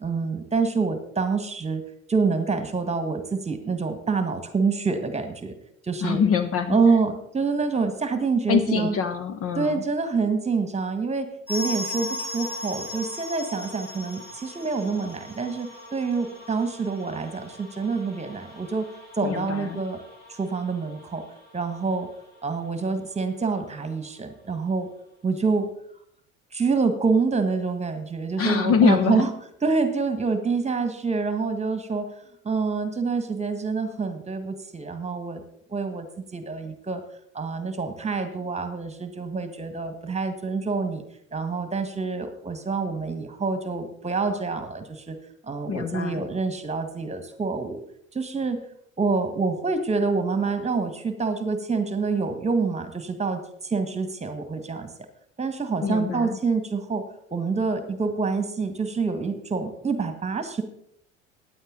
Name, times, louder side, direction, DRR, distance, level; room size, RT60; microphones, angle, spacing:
voice 1, 0.0-1.8 2.1-5.6 5.8-6.2 6.7-9.0 9.6-18.9 19.2-20.0 20.3-21.2 21.5-22.1 22.4-24.9 25.2-25.7 26.5-29.3 29.6-32.1 32.4-35.4 35.7-36.1 36.3-37.0 37.3-41.0 41.3-45.2 45.4-47.8 48.1-48.6 49.0-54.9 55.4-57.0 57.3-60.6, right 4 dB, 15° right, 9 dB, 1.6 m, -26 dB
voice 2, 6.0-6.8 8.5-9.8 19.2-19.8 28.4-29.3 45.7-46.3 55.8-56.4, left 7 dB, 35° left, 11 dB, 0.9 m, -24 dB
sound 1, 11.5-22.0 22.3-22.4 22.6-22.7 23.3-23.4, left 1 dB, 80° left, 6.4 m, -38 dB
15.5 x 9.9 x 4.0 m, 0.70 s
figure-of-eight pair, 60°, 39 cm